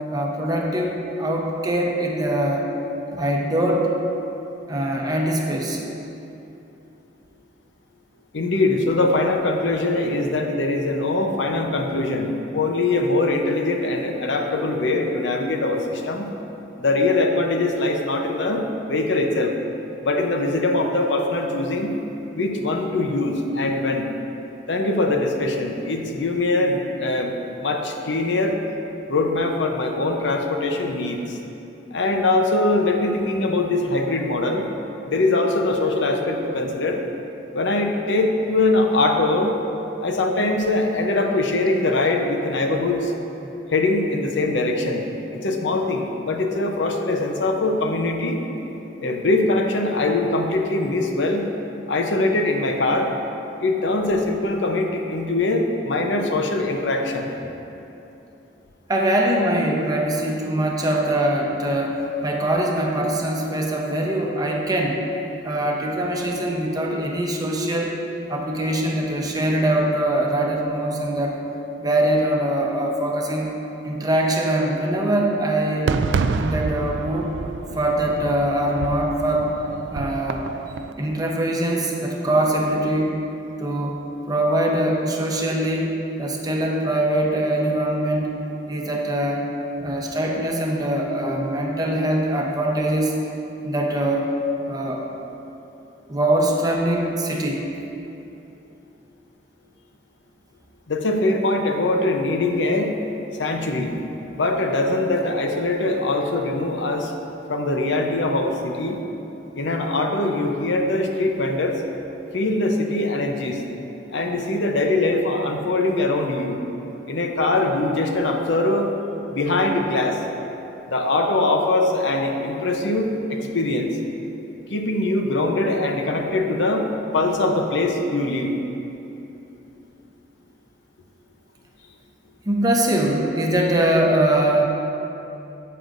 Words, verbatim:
uh, productive outcome in the I don't uh, anticipate. Indeed, so the final conclusion is that there is no final conclusion, only a more intelligent and adaptable way to navigate our system. The real advantages lies not in the vehicle itself, but in the wisdom of the personal choosing which one to use and when. Thank you for the discussion. It's given me a, uh much cleaner roadmap for my own transportation needs. And also, let me thinking about this hybrid model. There is also the social aspect to consider. When I take to an auto, I sometimes uh, ended up sharing the ride with the neighborhoods heading in the same direction. It's a small thing, but it's a fostered a sense of community. A brief connection I would completely miss well isolated in my car. It turns a simple commute into a minor social interaction. I value my privacy too much of that. Uh, my car is my personal space of where I can uh, declaration without any social application that is shared out uh, rather moves and that barrier or uh, uh, focusing interaction and whenever I in that uh, mood for that uh, are not for uh, interfaces that cause ability to provide uh, socially a stellar private uh, environment is that uh, uh, straightness and uh, uh, mental health advantages that uh, uh, overwhelming city. That's a fair point about needing a sanctuary. But doesn't that isolate also remove us from the reality of our city? In an auto, you hear the street vendors, feel the city energies, and see the daily life unfolding around you. In a car, you just an observer behind glass. The auto offers an impressive experience, keeping you grounded and connected to the pulse of the place you live. Impressive is that uh, uh,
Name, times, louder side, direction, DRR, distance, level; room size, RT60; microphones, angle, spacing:
voice 1, 0.1-2.7 3.1-3.9 4.7-5.9 57.4-57.5 58.9-65.0 65.4-67.9 68.3-71.4 71.8-73.5 73.8-76.0 76.4-77.3 77.7-79.5 79.9-80.4 81.0-83.2 83.6-85.9 86.2-88.3 88.7-89.5 89.8-93.2 93.6-94.3 94.7-95.1 96.1-97.6 103.7-103.9 123.5-123.6 132.5-134.6, right 1 dB, 20° right, -1 dB, 0.8 m, -22 dB
voice 2, 8.3-16.3 16.8-19.5 20.0-22.0 22.3-24.1 24.7-28.6 29.1-31.4 31.9-34.7 35.0-37.0 37.5-39.6 40.0-43.1 43.7-45.0 45.3-48.4 49.0-51.5 51.9-53.1 53.6-57.3 100.9-102.9 103.4-103.9 104.3-107.1 107.5-109.0 109.6-111.8 112.3-113.6 114.1-116.6 117.1-118.9 119.3-120.2 120.9-123.9 124.7-126.9 127.1-128.5, left 2 dB, 85° left, 3 dB, 0.7 m, -22 dB
Fireworks, 75.9-80.9, right 4 dB, 80° right, 0.3 m, -28 dB
10.0 x 7.8 x 2.5 m, 2.9 s
head